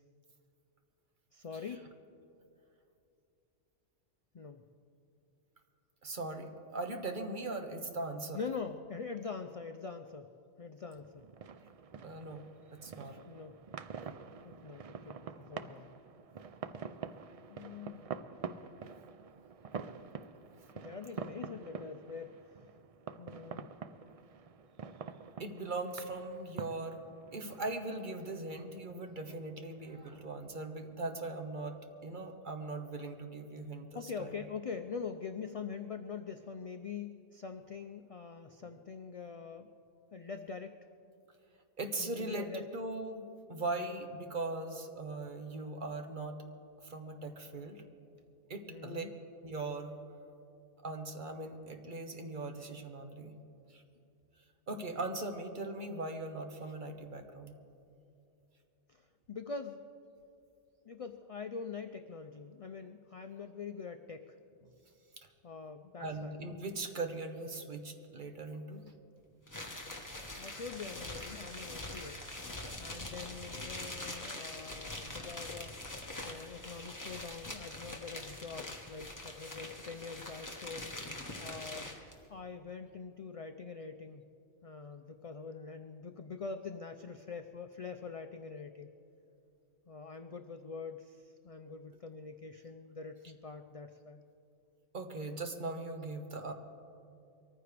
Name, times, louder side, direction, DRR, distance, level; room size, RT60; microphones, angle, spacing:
voice 1, 1.3-1.9 4.3-4.6 8.3-10.3 10.6-11.3 13.3-13.6 14.4-15.9 17.5-18.1 20.7-22.3 23.2-23.7 33.9-39.7 40.1-40.7 42.0-42.7 48.7-49.1 58.9-59.8 60.8-64.4 65.4-66.3 70.4-72.2 72.8-75.8 76.2-80.9 81.4-81.9 82.3-84.2 84.6-88.9 89.9-94.2, left 5 dB, 55° left, 7 dB, 0.4 m, -44 dB
voice 2, 6.0-8.4 12.0-12.4 12.8-13.2 25.4-31.8 32.0-34.3 41.8-43.2 43.5-46.3 46.8-47.8 48.5-49.0 49.4-49.9 50.8-53.4 53.7-53.8 54.7-57.5 66.0-68.8 79.5-79.6 94.9-96.5, right 2 dB, 45° right, 5 dB, 1.2 m, -40 dB
sound 1, 11.0-30.2, right 6 dB, 60° right, 0.3 m, -47 dB
sound 2, 69.5-82.1, left 1 dB, 15° left, 1.3 m, -44 dB
23.0 x 14.5 x 3.4 m, 2.6 s
omnidirectional pair, 1.2 m